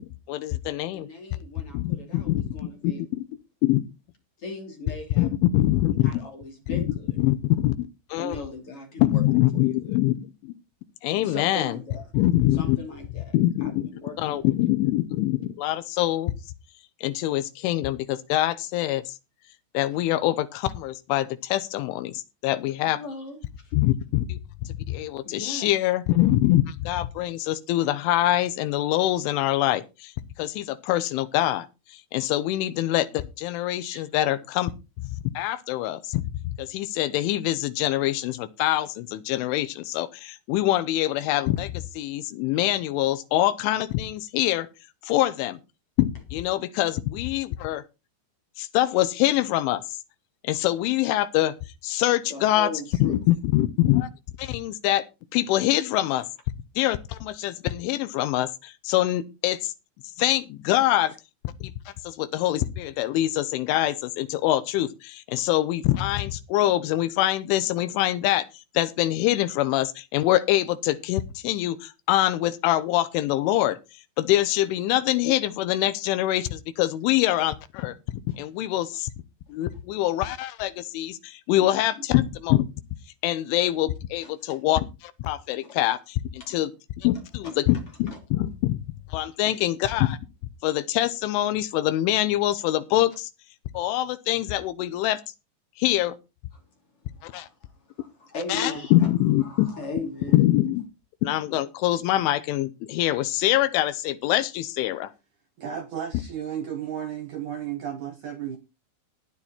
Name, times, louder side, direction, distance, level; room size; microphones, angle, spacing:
voice 1, 0.3-1.1 1.7-2.4 2.8-3.3 3.6-3.8 5.2-6.1 6.7-6.8 7.2-8.4 9.0-10.3 11.0-11.8 12.1-12.8 13.3-13.9 14.2-16.3 17.0-19.1 19.7-23.0 23.7-24.4 24.6-30.1 30.4-34.7 35.0-35.1 35.3-44.7 45.0-45.6 46.0-47.8 48.6-49.8 50.4-51.5 51.8-52.7 53.0-54.1 54.4-55.1 55.3-56.2 56.8-59.7 60.2-61.1 61.6-61.7 62.0-68.5 68.7-73.8 74.2-77.9 78.4-79.1 79.5-82.6 83.2-86.2 86.5-86.7 87.0-88.8 89.1-90.2 90.6-93.3 93.7-95.2 95.8-96.2 97.2-97.5 98.5-99.7 100.3-100.9 101.2-105.1, left 14 dB, 90° left, 3.4 m, -24 dB
voice 2, 0.9-3.0 4.4-5.3 6.0-7.2 8.2-9.2 9.5-10.0 11.2-12.1 12.5-13.4 13.6-14.5 22.9-23.7 25.2-25.7 33.9-34.1 52.3-53.2 78.3-78.4 81.6-81.7 84.2-84.6 85.6-85.7 86.4-86.6 87.1-87.5 88.1-88.2 89.4-89.7 96.5-96.6 97.2-99.1 99.4-100.5, left 2 dB, 35° left, 3.5 m, -38 dB
voice 3, 105.6-108.6, right 9 dB, 80° right, 1.7 m, -33 dB
13.5 x 9.9 x 4.3 m
omnidirectional pair, 5.4 m